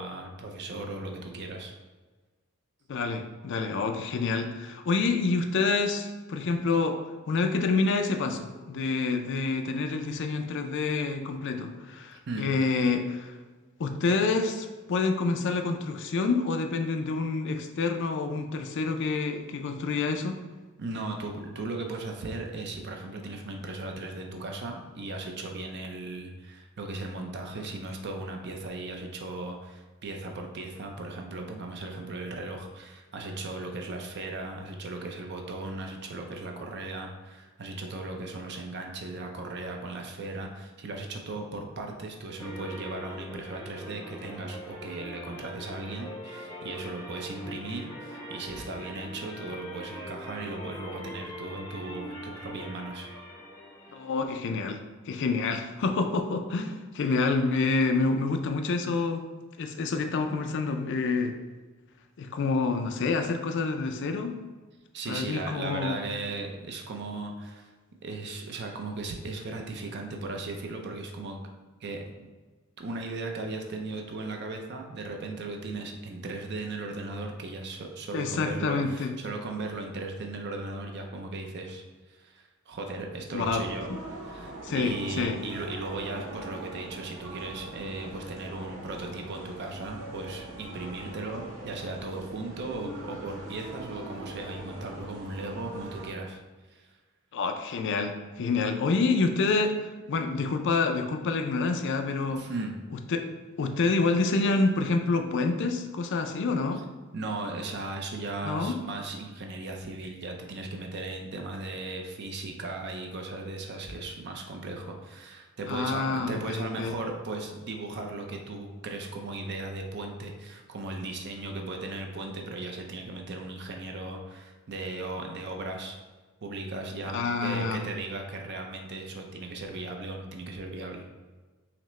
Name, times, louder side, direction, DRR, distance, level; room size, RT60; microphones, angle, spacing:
voice 1, 0.0-1.7 12.3-12.5 20.8-53.1 64.9-67.7 68.0-71.4 71.8-72.3 72.8-83.9 84.2-96.4 96.7-96.9 102.3-102.7 107.1-126.0 126.4-131.0, right 2 dB, 50° right, 2 dB, 0.5 m, -37 dB
voice 2, 2.9-7.0 7.3-13.3 13.8-20.4 53.9-54.8 55.1-59.2 59.6-61.3 62.2-64.4 65.1-66.0 78.1-79.1 83.3-83.6 83.9-84.0 84.6-85.4 97.3-102.5 102.9-103.2 103.6-106.8 108.4-108.7 115.7-116.9 127.1-127.9, left 4 dB, 55° left, 6 dB, 0.4 m, -28 dB
sound 1, 42.4-54.3, equal, 15° left, 0.8 m, -42 dB
sound 2, 83.4-96.1, right 2 dB, 85° right, 0.9 m, -42 dB
5.7 x 2.1 x 3.1 m, 1.3 s
head